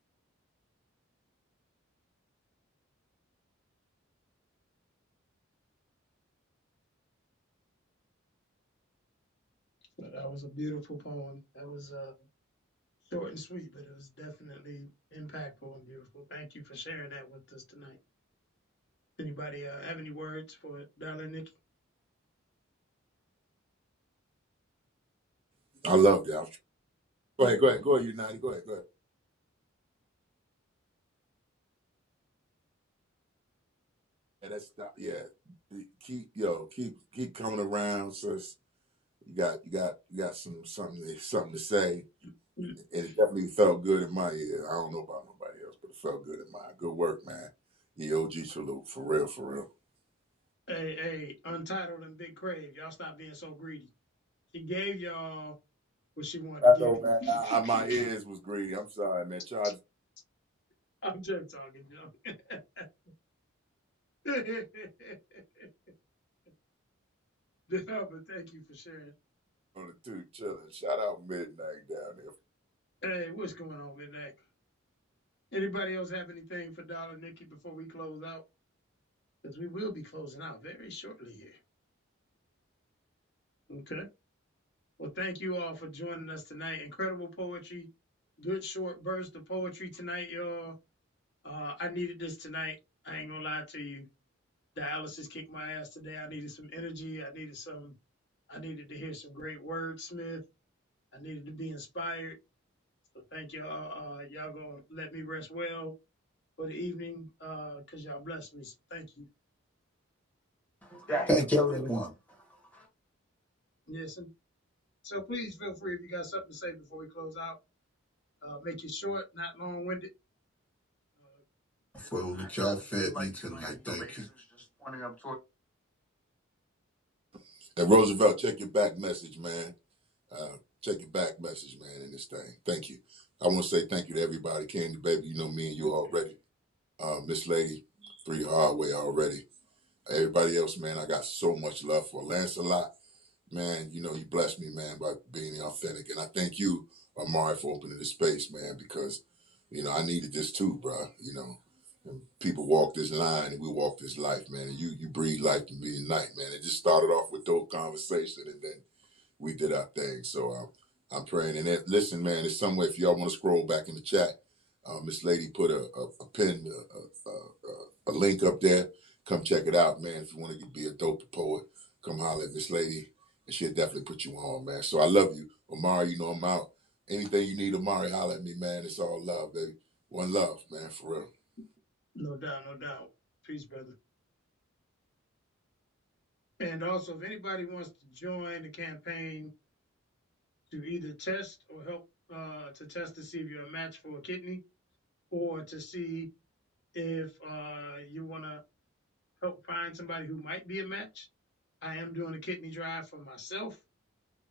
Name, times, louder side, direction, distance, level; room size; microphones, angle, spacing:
voice 1, 10.0-12.1 13.1-18.0 19.2-21.4 42.6-42.7 43.0-43.2 50.7-53.9 54.5-55.6 56.2-56.9 57.2-58.1 59.6-59.7 61.0-62.8 64.2-65.1 65.5-65.7 67.7-69.1 73.0-74.3 75.5-78.4 79.4-81.6 83.7-84.1 85.0-87.9 88.4-90.7 91.4-92.8 93.0-94.1 94.8-97.9 98.5-100.4 101.1-102.3 103.3-105.9 106.6-109.3 111.1-111.3 111.7-111.8 113.9-114.3 115.0-117.6 118.4-120.1 121.2-121.4 182.1-183.1 183.4-183.9 186.6-189.5 190.7-192.0 192.3-194.6 195.3-196.3 196.9-198.6 199.4-201.3 201.8-203.8, equal, 55° left, 1.1 m, -39 dB
voice 2, 25.8-26.5 27.4-28.8 34.4-35.3 35.7-38.5 39.3-42.0 42.9-45.7 46.0-47.5 48.0-49.6 56.6-59.7 69.8-72.3 127.5-129.7 130.3-130.6 130.8-136.2 137.0-139.4 140.1-142.9 143.5-146.8 147.2-149.2 149.7-151.6 152.0-158.7 159.4-160.7 161.1-164.3 164.8-166.1 166.3-168.9 169.3-171.6 172.0-173.1 173.5-176.7 177.1-179.7 180.1-181.3, equal, 25° right, 0.4 m, -30 dB
voice 3, 110.8-112.1 112.7-112.9 121.9-124.3 124.8-125.4, equal, 10° left, 0.9 m, -31 dB
2.7 x 2.0 x 2.6 m
head